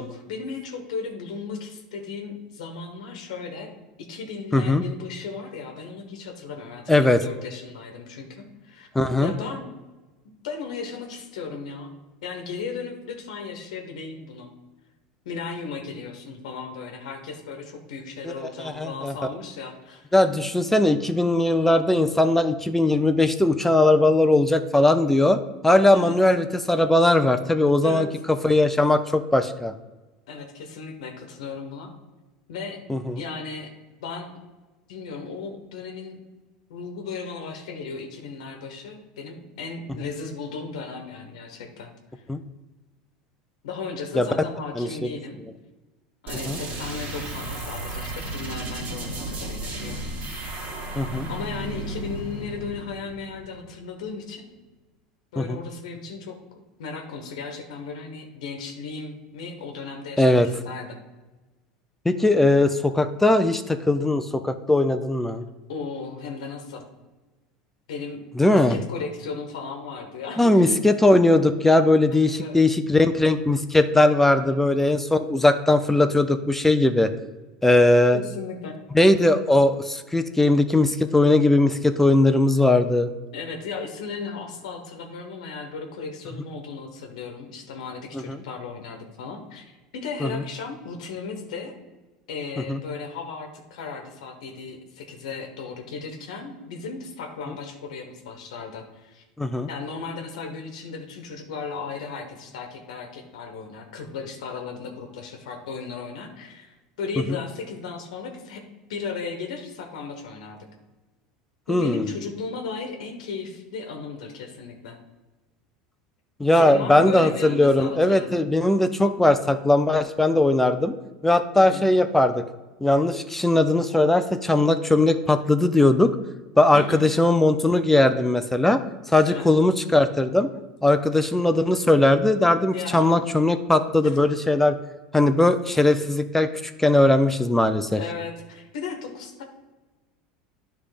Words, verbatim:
Benim en çok böyle bulunmak istediğim zamanlar şöyle, Hı hı. iki binlerin başı var ya, ben onu hiç hatırlamıyorum. Ben tabii on Evet. dört yaşındaydım çünkü. Hı hı. Ya, ben ben onu yaşamak istiyorum ya. Yani geriye dönüp lütfen yaşayabileyim bunu. Milenyuma giriyorsun falan böyle. Herkes böyle çok büyük şeyler olacağını falan sanmış ya. Ya düşünsene iki binli yıllarda insanlar iki bin yirmi beşte uçan arabalar olacak falan diyor. Hala manuel vites arabalar var. Tabii o zamanki Evet. kafayı yaşamak çok başka. Evet, kesinlikle katılıyorum buna. Ve Hı hı. yani ben bilmiyorum, o dönemin ruhu böyle bana başka geliyor, iki binler başı. Benim en Hı hı. leziz bulduğum dönem yani gerçekten. Hı hı. Daha öncesine Ya ben zaten de aynı hakim şeyi değilim. düşünüyorum. Hı Hani hı. seksenleri doksanları sadece işte filmlerden gördüğüm kadarıyla biliyorum. Hı hı. Ama yani iki binleri böyle hayal meyalde hatırladığım için Hı böyle hı. orası benim için çok merak konusu. Gerçekten böyle hani gençliğimi o dönemde yaşamak Evet. isterdim. Peki e, sokakta hiç takıldın mı? Sokakta oynadın mı? O hem de nasıl. Benim Değil mi? misket koleksiyonum falan vardı ya. Ha, misket oynuyorduk ya, böyle Evet, değişik evet. değişik renk renk misketler vardı, böyle en son uzaktan fırlatıyorduk bu şey gibi. Ee, Kesinlikle. Neydi o Squid Game'deki misket oyunu gibi misket oyunlarımız vardı. Evet ya, isimlerini asla hatırlamıyorum ama yani böyle Hı koleksiyonum hı. olduğunu hatırlıyorum. İşte mahalledeki Hı hı. çocuklarla oynardık falan. Bir de Hı her hı. akşam rutinimizde Hı hı. böyle hava artık karardı, saat yedi sekize doğru gelirken bizim bir saklambaç furyamız başlardı. Hı hı. Yani normalde mesela gün içinde bütün çocuklarla ayrı, herkes işte erkekler erkeklerle oynar. Kızlar işte aralarında gruplaşır, farklı oyunlar oynar. Böyle Hı hı. yediden sekizden sonra biz hep bir araya gelir saklambaç oynardık. Bu benim Hmm. çocukluğuma dair en keyifli anımdır kesinlikle. Senin Ya var mı ben de böyle bir anı mesela hatırlıyorum. Evet, hatırladın? e, benim de çok var saklambaç, ben de oynardım. Ve Hı hatta hı. şey yapardık. Yanlış kişinin adını söylerse çamlak çömlek patladı diyorduk. Ve Hmm, arkadaşımın montunu giyerdim mesela. Sadece evet. kolumu çıkartırdım. Arkadaşımın adını söylerdi. Derdim ki Ya. çamlak çömlek patladı. Böyle şeyler, hani böyle şerefsizlikler küçükken öğrenmişiz maalesef. Evet. Bir de dokuz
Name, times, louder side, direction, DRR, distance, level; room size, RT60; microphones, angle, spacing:
voice 1, 0.0-3.7 4.0-8.9 9.2-9.7 10.4-11.9 12.2-14.5 15.2-20.1 25.9-26.2 27.8-28.1 30.3-31.9 32.5-32.8 33.2-33.7 34.0-34.3 34.9-36.2 36.7-41.9 42.1-42.2 43.6-45.4 46.2-50.5 51.3-54.5 55.3-56.4 56.8-61.0 65.7-66.8 67.9-70.7 72.1-72.6 74.3-74.6 78.1-78.8 83.3-91.7 92.3-99.2 99.7-108.6 108.9-110.6 111.7-115.0 116.5-118.4 121.5-121.9 126.7-127.0 129.2-129.5 132.7-133.2 138.0-139.4, left 5 dB, 80° left, 4 dB, 1.1 m, -35 dB
voice 2, 4.5-4.8 6.9-7.2 9.0-9.3 18.3-19.1 20.1-28.1 28.4-29.7 32.9-33.2 42.3-42.4 44.1-44.3 44.8-44.9 46.5-46.6 51.0-51.3 55.4-55.6 60.2-60.5 62.1-65.4 68.4-68.8 70.4-77.1 77.6-78.2 78.9-83.1 88.3-88.4 90.2-90.4 92.7-92.8 99.4-99.7 111.7-112.1 116.4-120.9 121.2-122.4 122.8-126.2 126.6-128.8 129.1-130.5 130.8-134.7 135.1-138.0, left 2 dB, 5° left, 9 dB, 0.5 m, -19 dB
sound 1, 46.3-53.8, right 2 dB, 45° right, 2.1 m, -34 dB
9.7 x 3.4 x 5.0 m, 1.2 s
hypercardioid pair, 100°, 4 cm